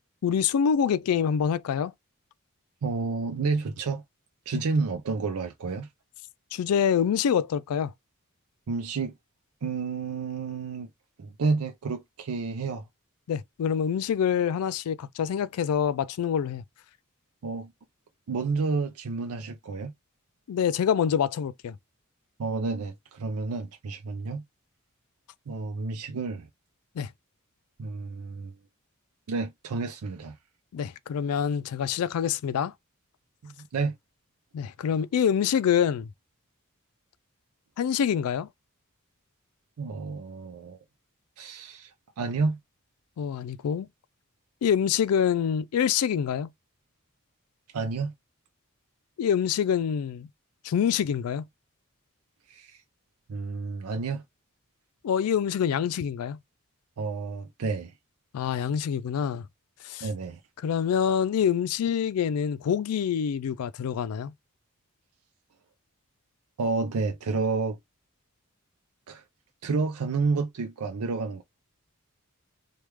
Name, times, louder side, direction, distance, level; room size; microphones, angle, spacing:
voice 1, 0.2-1.9 6.5-7.9 13.3-16.6 20.5-21.8 27.0-27.1 30.7-32.7 34.5-36.1 37.8-38.5 43.2-43.9 44.6-46.5 49.2-50.3 50.6-51.4 55.0-56.4 58.3-59.4 59.8-60.1 60.6-64.3, left 8 dB, 85° left, 0.3 m, -26 dB
voice 2, 2.8-4.0 4.5-5.9 8.7-9.1 9.6-10.9 11.2-12.9 17.4-17.7 18.3-19.9 22.4-24.4 25.5-26.5 27.8-28.5 29.3-30.4 33.4-33.9 39.8-40.8 41.4-42.6 47.7-48.1 52.5-52.8 53.3-54.2 57.0-57.9 60.0-60.4 66.6-67.8 69.1-69.2 69.6-71.4, right 4 dB, 85° right, 0.5 m, -30 dB
3.2 x 2.3 x 3.0 m
head